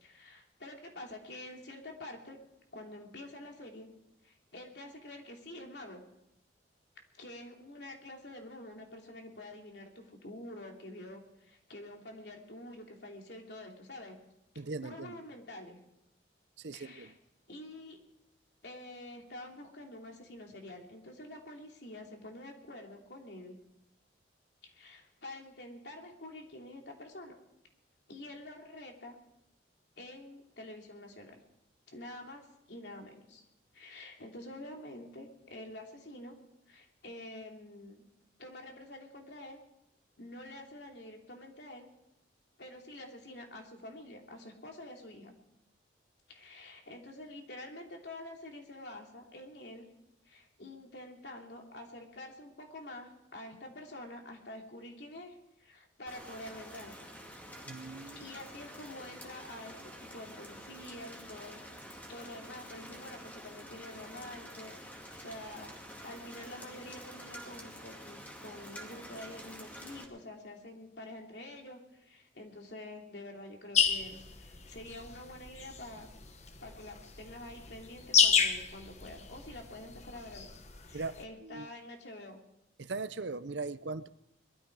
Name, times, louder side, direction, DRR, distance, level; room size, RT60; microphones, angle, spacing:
voice 1, 0.0-2.4 2.7-3.9 4.2-6.0 7.2-14.2 14.8-15.8 16.7-17.1 17.5-18.0 18.6-23.6 24.6-27.3 28.1-29.2 30.0-31.4 31.9-33.4 33.7-36.3 36.7-38.0 38.4-39.6 40.2-41.9 42.6-45.4 46.3-49.9 50.2-57.1 58.1-65.7 66.0-76.1 76.6-80.5 80.8-82.4, left 1 dB, 65° left, 1 dB, 3.0 m, -47 dB
voice 2, 14.6-15.2 16.6-17.2 57.6-58.3 80.9-81.7 82.8-84.1, right 3 dB, 75° right, 14 dB, 0.7 m, -40 dB
Rain, 56.1-70.0, equal, 10° left, 2.3 m, -48 dB
sound 1, 73.7-81.2, left 6 dB, 40° left, 1.2 m, -31 dB
22.0 x 13.0 x 4.8 m, 0.86 s
head